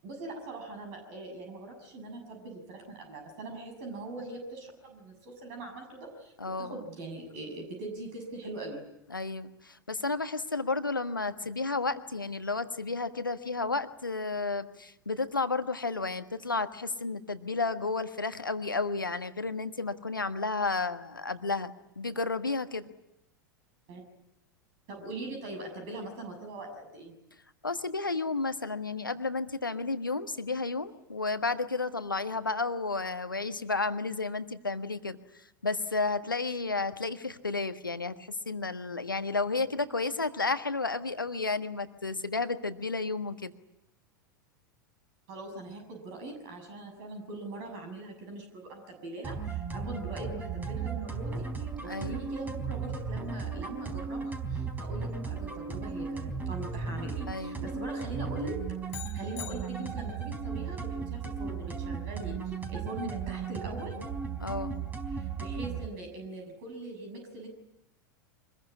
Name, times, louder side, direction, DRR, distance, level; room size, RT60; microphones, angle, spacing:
voice 1, 0.0-8.9 23.9-24.0 24.9-27.1 45.3-58.6 59.1-64.0 65.1-67.5, right 2 dB, 50° right, 5 dB, 6.8 m, -41 dB
voice 2, 6.4-6.8 9.1-22.9 27.6-43.5 51.9-52.3 57.3-57.6 59.8-59.9 62.9-63.2 64.4-64.8, left 3 dB, 85° left, 10 dB, 1.4 m, -32 dB
sound 1, 49.2-65.9, right 5 dB, 15° right, 3.9 m, -36 dB
sound 2, 58.9-60.3, left 20 dB, 50° left, 1.0 m, -45 dB
25.0 x 21.0 x 9.7 m, 0.87 s
figure-of-eight pair, 90°, 11 cm